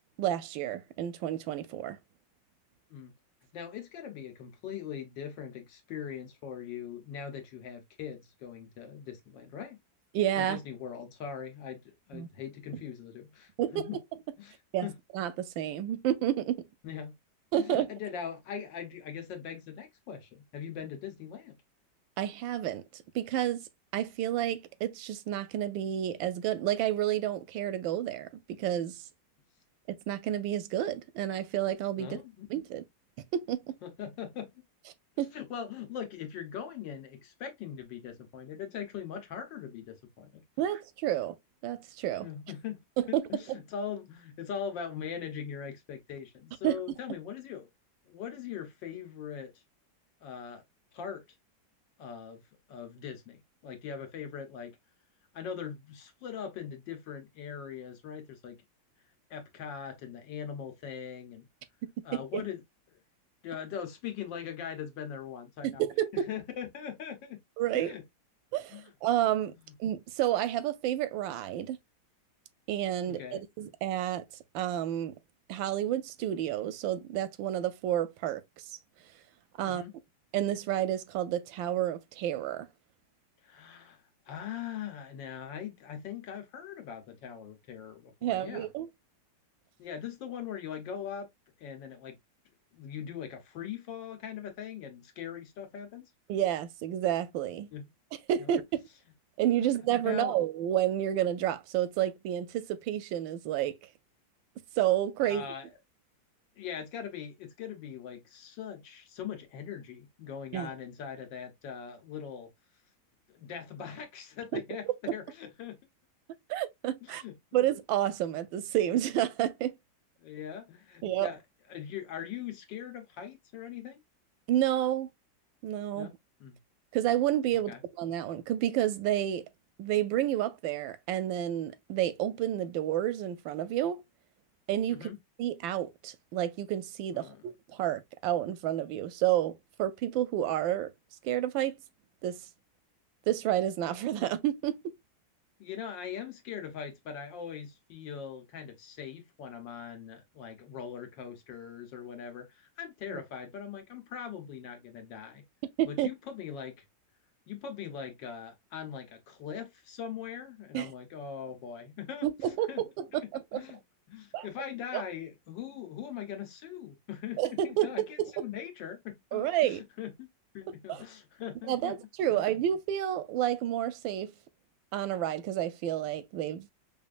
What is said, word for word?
last year in twenty twenty-four. Mm. Now, it's got to be a completely different experience for you now that you have kids going to Disneyland, right? Yeah. Or Disney World. Sorry, I, I hate to confuse the two. Yes, not the same. Yeah. And now, I, I, I guess that begs the next question. Have you been to Disneyland? I haven't because I feel like it's just not going to be as good. Like, I really don't care to go there because it's not going to be as good. And I feel like I'll be No? disappointed. Well, look, if you're going in expecting to be disappointed, it's actually much harder to be disappointed. That's true. That's true. Yeah. It's all it's all about managing your expectations. So tell me, what is your what is your favorite uh, part of of Disney? Like, do you have a favorite? Like, I know they're split up into different areas, right? There's like Epcot and the animal thing, and uh, what is yeah, no, speaking like a guy that's been there once, I know. Right. Um, so I have a favorite ride, and Okay. it is at um Hollywood Studios. So that's one of the four parks. Um, Hmm. and this ride is called the Tower of Terror. Ah, now I I think I've heard about the Tower of Terror before. Have Yeah, you? yeah. This is the one where you like go up and then it like you do like a free fall kind of a thing and scary stuff happens. Yes, exactly. Yeah, yeah. And you just never Now, know when you're gonna drop. So it's like the anticipation is like so crazy. uh, yeah, it's got to be it's going to be like such so much energy going Yeah. on inside of that uh, little death box that they have there. But it's awesome at the same time. Yeah. Yep. Yeah. Are you, are you scared of heights or anything? No, No? no, Mm. because I wouldn't be able to Okay. go on that one c- because they they bring you up there and then they open the doors in front of you and you can Mm-hmm. see out, like you can see the whole park out in front of you. So for people who are scared of heights, this this ride is not for them. You know, I am scared of heights, but I always feel kind of safe when I'm on like roller coasters or whatever. I'm terrified, but I'm like, I'm probably not gonna die. But you put me like, you put me like uh, on like a cliff somewhere, and I'm like, oh boy. If I die, who who am I gonna sue? I can't sue nature. Right. Yeah, that's true. I do feel like more safe on a ride because I feel like they've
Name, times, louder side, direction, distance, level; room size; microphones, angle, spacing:
voice 1, 0.2-2.0 10.1-10.6 12.1-12.3 13.6-13.9 14.7-14.9 15.1-16.6 17.5-17.9 22.2-23.6 23.9-29.0 30.1-32.2 32.5-32.8 33.3-33.7 35.2-35.3 40.6-41.3 41.6-42.3 43.0-43.2 46.6-46.8 61.8-62.4 65.6-66.3 67.6-67.9 68.5-69.5 69.8-71.8 72.7-74.2 74.5-75.1 75.5-78.4 78.7-78.8 79.6-79.8 80.3-82.7 88.2-88.9 96.3-97.7 98.3-98.8 99.4-103.7 104.8-105.5 110.5-110.7 114.5-114.6 116.5-117.2 117.5-119.7 121.0-121.3 124.5-125.1 125.6-126.1 126.9-129.4 129.8-134.0 134.7-135.0 135.4-139.5 139.8-140.9 141.2-141.7 142.2-142.4 143.3-144.9 153.1-153.2 155.8-156.1 160.7-160.9 162.2-163.6 164.3-164.5 164.9-165.0 167.4-167.9 168.2-168.3 169.3-169.8 170.9-171.0 171.7-174.3 174.9-176.7, right 12 dB, 90° right, 1.3 m, -30 dB
voice 2, 3.5-9.8 10.4-14.0 14.4-15.0 16.8-17.1 17.6-21.6 32.0-32.5 33.8-34.5 35.3-40.4 42.2-42.8 43.1-47.7 48.0-49.5 50.2-50.6 50.9-51.2 52.0-52.4 52.7-54.8 55.3-58.6 59.3-61.5 62.0-62.6 63.4-65.8 66.1-67.4 67.7-68.0 68.7-68.9 69.6-69.7 73.0-73.4 79.6-79.9 83.4-88.7 89.8-91.3 91.6-92.2 92.7-96.0 97.7-97.9 98.4-98.6 99.6-99.7 100.0-100.3 105.2-105.7 106.6-112.5 113.3-115.8 117.0-117.3 120.2-121.4 121.7-124.0 125.9-126.6 127.7-127.8 134.9-135.2 137.1-137.4 145.6-155.4 155.8-156.8 157.5-162.8 163.2-163.8 164.1-170.3 170.5-172.0 172.3-172.6, left 8 dB, 75° left, 1.6 m, -41 dB
5.1 x 2.5 x 2.4 m
omnidirectional pair, 2.0 m